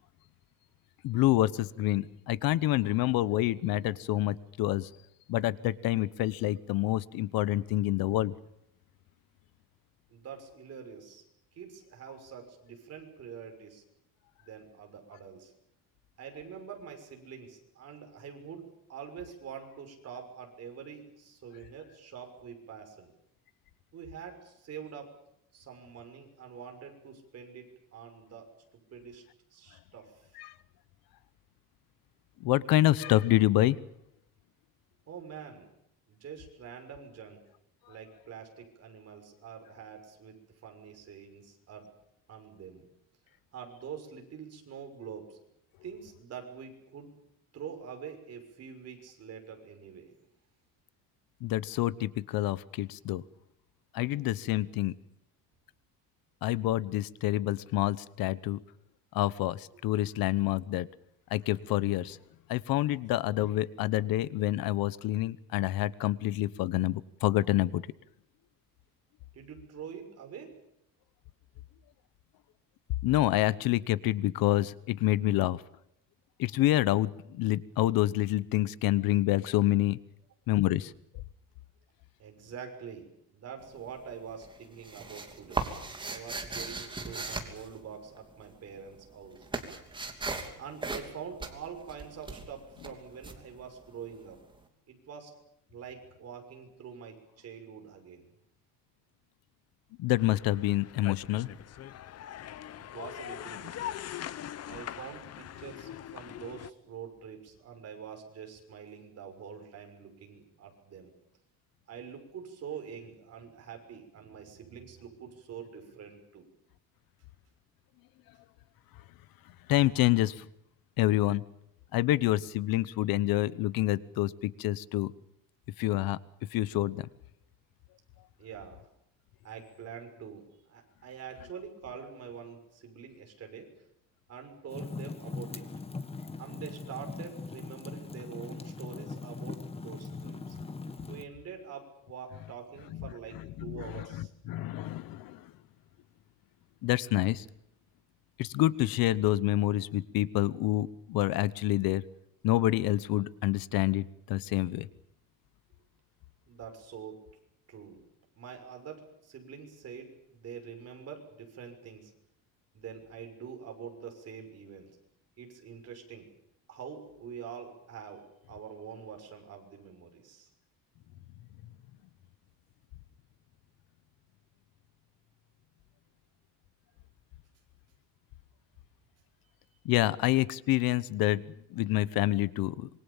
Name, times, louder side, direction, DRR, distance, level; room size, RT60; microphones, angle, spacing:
voice 1, 1.0-4.9 5.3-8.3 30.4-30.5 32.4-33.8 51.4-53.2 53.9-54.9 56.4-58.6 59.1-60.9 61.3-62.2 62.5-67.8 73.0-75.6 76.4-80.0 80.5-80.9 100.0-101.5 119.7-120.5 121.0-121.4 121.9-125.1 125.8-126.2 126.5-127.1 143.6-143.8 144.2-145.5 146.8-147.4 148.4-152.0 152.4-154.9 179.8-181.4 181.7-182.9, left 15 dB, 75° left, 18 dB, 1.1 m, -27 dB
voice 2, 10.1-11.2 11.5-13.8 14.4-15.5 16.2-23.1 23.9-25.1 25.5-28.5 28.9-29.2 29.5-30.5 35.1-35.7 36.1-37.4 37.9-41.9 42.3-42.8 43.5-45.4 45.8-47.1 47.5-50.1 69.3-70.6 82.2-85.8 86.0-89.5 90.6-94.4 94.9-95.3 95.7-98.3 102.9-103.9 104.7-111.1 111.9-116.5 128.4-128.8 129.4-133.7 134.3-135.7 136.4-140.6 141.1-144.3 156.5-157.2 157.7-158.0 158.4-162.1 162.7-164.9 165.4-166.3 166.7-170.5, right 7 dB, 45° right, 4 dB, 6.3 m, -45 dB
sound 1, 83.6-84.1 84.4-88.5 88.7-94.3, right 3 dB, 15° right, 2.9 m, -38 dB
sound 2, 100.2-106.7, left 11 dB, 45° left, 0.9 m, -42 dB
Fire, 134.7-141.2, left 3 dB, 15° left, 1.7 m, -41 dB
26.5 x 24.0 x 7.2 m, 0.76 s
cardioid pair, 155°, 36 cm